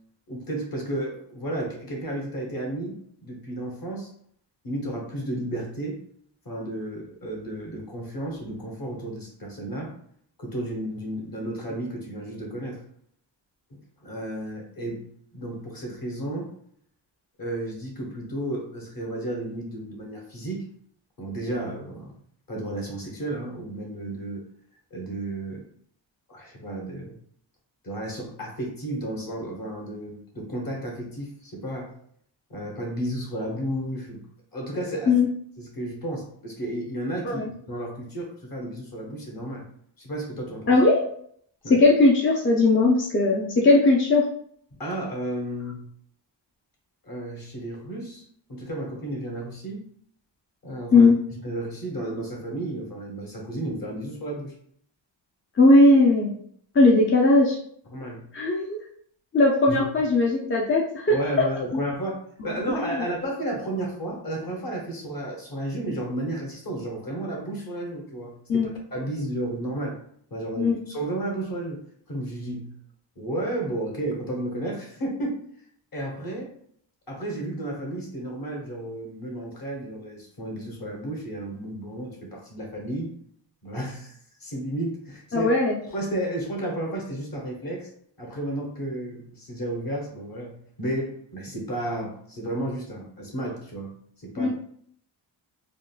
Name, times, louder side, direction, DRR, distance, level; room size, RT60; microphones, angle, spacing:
voice 1, 0.3-4.1 4.6-6.0 6.4-9.9 10.4-12.8 13.7-15.1 15.3-16.5 17.4-20.7 21.2-22.1 22.5-24.4 24.9-25.7 26.3-27.1 27.8-31.9 32.5-34.2 34.5-35.2 35.6-39.7 40.0-40.8 41.6-41.8 44.7-45.9 47.0-48.2 48.5-49.9 50.6-54.5 57.9-58.2 59.7-59.8 61.1-70.0 70.3-71.8 72.1-72.7 73.2-75.4 75.9-76.5 77.1-83.1 83.6-85.5 85.9-87.9 88.2-93.9 94.2-94.5, right 1 dB, 50° left, -1 dB, 1.2 m, -32 dB
voice 2, 40.7-41.0 41.7-44.3 50.9-51.1 55.6-56.3 56.7-57.6 58.3-58.8 59.3-61.1 61.7-61.8 62.4-63.0 68.5-68.7 70.6-70.8 85.3-85.8 94.4-94.5, left 2 dB, 25° left, -2 dB, 0.5 m, -18 dB
3.6 x 2.2 x 2.4 m, 0.63 s
cardioid pair, 85°, 46 cm